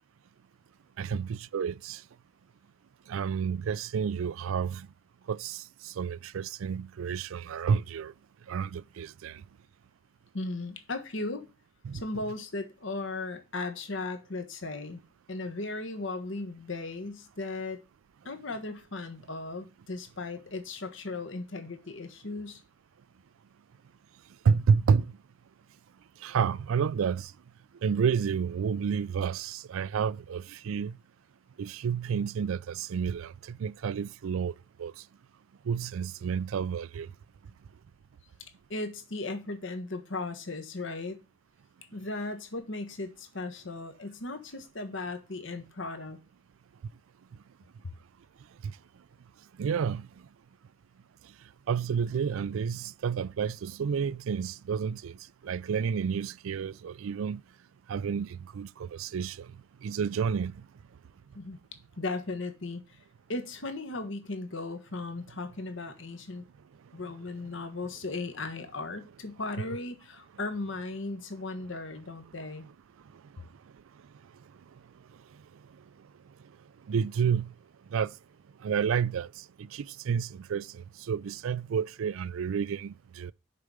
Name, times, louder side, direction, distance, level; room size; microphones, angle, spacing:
voice 1, 1.0-2.0 3.1-4.9 5.3-8.1 8.5-9.4 11.8-12.0 24.4-25.2 26.2-27.3 27.8-31.0 31.6-34.9 35.7-37.1 48.6-48.7 49.6-50.1 51.7-55.2 55.4-57.4 57.9-59.5 59.8-60.6 76.9-77.5 77.9-78.1 78.6-83.3, right 6 dB, 80° right, 0.4 m, -30 dB
voice 2, 10.3-11.5 11.9-15.0 15.3-17.8 18.2-22.6 38.7-41.2 41.9-46.2 47.8-47.9 61.3-61.6 62.0-63.0 63.3-66.4 66.9-72.7, left 3 dB, 65° left, 1.2 m, -36 dB
6.6 x 4.8 x 5.2 m
head